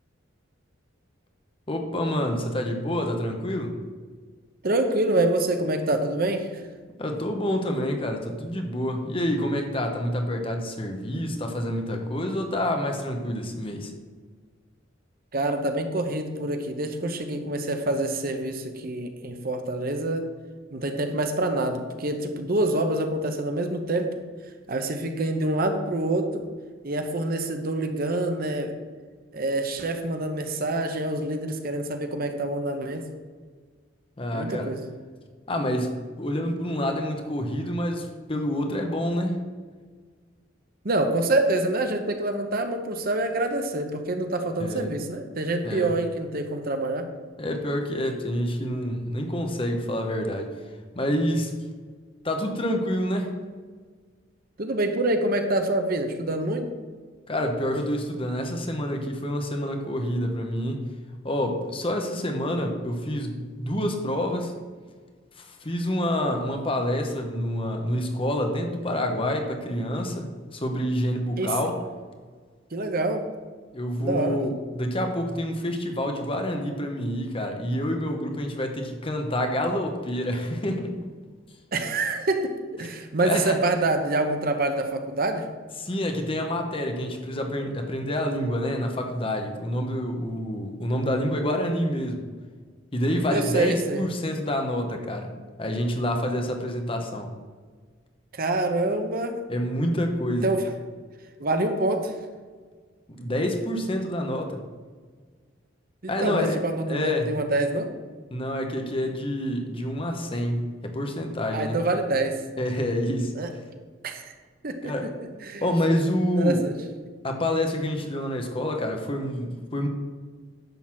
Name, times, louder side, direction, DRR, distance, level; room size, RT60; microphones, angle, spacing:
voice 1, 1.7-3.8 7.0-13.9 34.2-34.7 35.5-39.4 44.6-44.9 45.6-45.9 47.4-50.5 50.9-51.5 52.2-53.3 57.3-60.9 61.2-64.5 65.4-71.8 73.7-80.9 83.2-83.6 85.8-92.2 92.9-95.3 95.6-97.3 99.5-100.5 103.2-104.6 106.1-106.6 106.9-107.3 108.3-111.8 112.6-113.3 114.8-115.1 115.6-116.6 117.2-119.9, left 1 dB, 30° left, 4 dB, 1.1 m, -27 dB
voice 2, 4.6-6.6 15.3-20.3 20.7-24.2 24.7-26.5 26.8-28.7 29.3-33.0 34.3-34.8 40.8-47.1 54.6-56.7 71.4-71.5 72.7-73.3 74.0-74.4 81.7-85.5 93.3-94.0 98.3-99.4 100.3-100.6 101.4-102.1 106.0-107.9 111.5-112.5 113.3-113.5 114.0-114.3 114.6-115.1 115.4-115.6 116.4-116.7, right 2 dB, 50° right, 6 dB, 0.9 m, -26 dB
10.5 x 4.1 x 7.4 m, 1.5 s
head